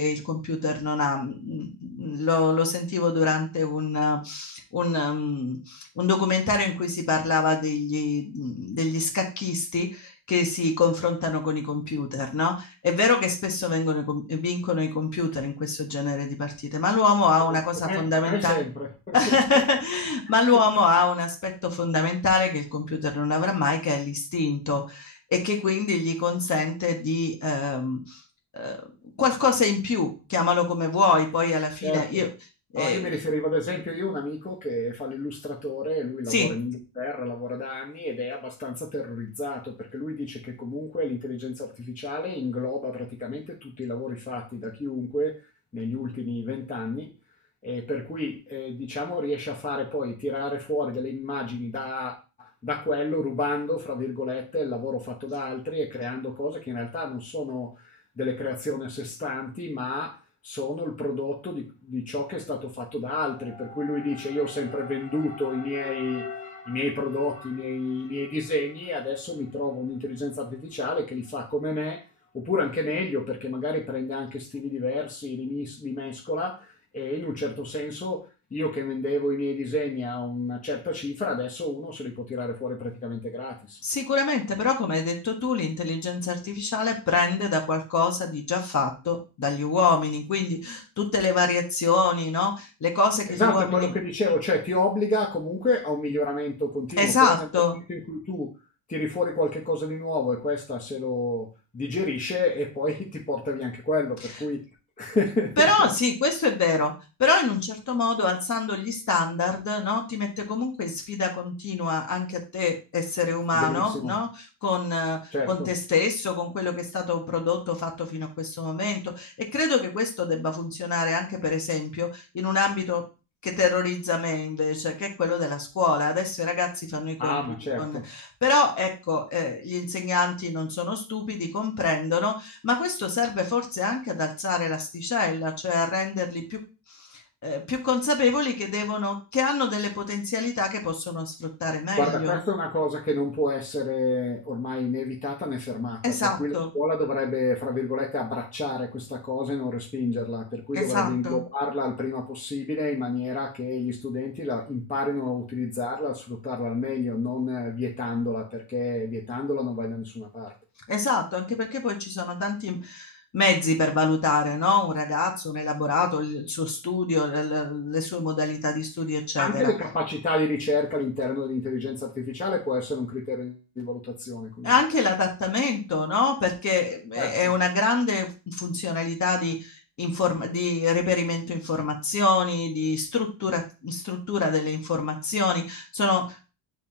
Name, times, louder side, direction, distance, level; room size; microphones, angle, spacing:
voice 1, 0.0-18.6 19.1-28.2 28.5-28.8 29.2-32.3 32.7-33.1 36.3-36.5 83.8-93.9 97.0-97.8 105.6-106.9 107.2-115.2 115.5-123.0 123.4-127.4 127.8-128.0 128.4-136.6 137.4-142.4 146.0-146.7 150.7-151.4 160.9-169.7 174.6-186.5, left 4 dB, 35° left, 1.4 m, -25 dB
voice 2, 17.9-19.6 31.8-32.2 32.8-45.4 45.7-47.1 47.6-60.2 60.4-72.0 72.3-83.8 93.3-97.5 97.9-98.5 98.9-101.5 101.7-104.6 105.0-105.9 113.5-114.2 115.3-115.7 127.2-128.1 142.0-160.5 169.4-174.8 177.2-177.5, left 2 dB, 15° left, 1.1 m, -29 dB
9.2 x 3.7 x 2.8 m
cardioid pair, 135°, 47 cm